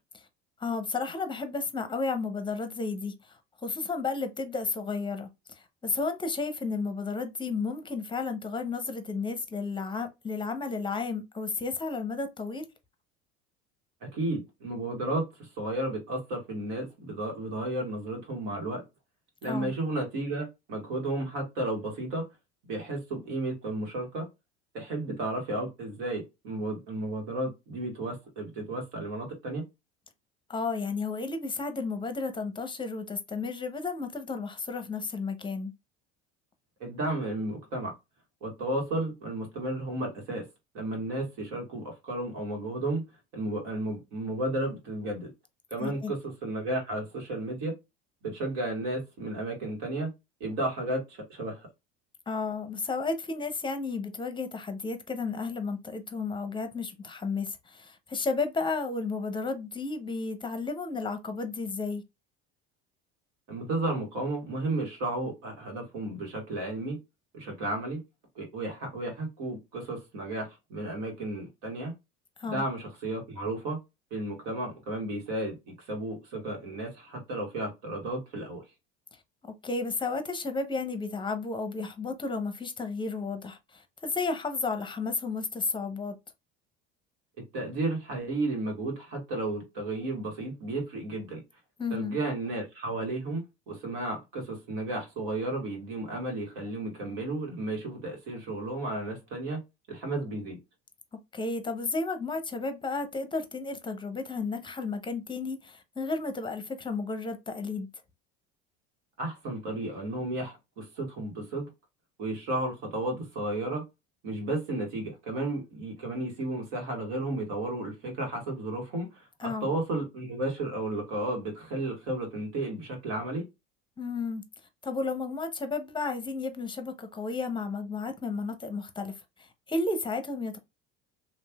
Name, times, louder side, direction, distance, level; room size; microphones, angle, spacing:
voice 1, 0.6-5.3 5.8-12.6 19.4-19.7 30.5-35.7 45.8-46.1 52.3-62.0 72.4-72.6 79.4-86.1 91.8-92.2 101.3-107.9 119.4-119.7 124.0-124.4 124.8-129.1 129.4-130.6, left 4 dB, 15° left, 0.7 m, -33 dB
voice 2, 14.0-18.8 19.4-22.2 22.6-24.3 24.7-29.6 36.8-37.9 38.4-40.4 40.7-43.0 43.3-45.3 45.7-47.7 48.2-50.1 50.4-51.6 63.5-67.0 67.3-68.0 68.3-71.9 72.4-73.8 74.1-75.6 75.9-78.6 87.4-91.4 91.9-99.6 99.9-100.6 109.2-111.7 112.2-113.8 114.2-123.4, right 2 dB, 75° right, 1.6 m, -33 dB
3.1 x 2.5 x 2.3 m
hypercardioid pair, 80°, 32 cm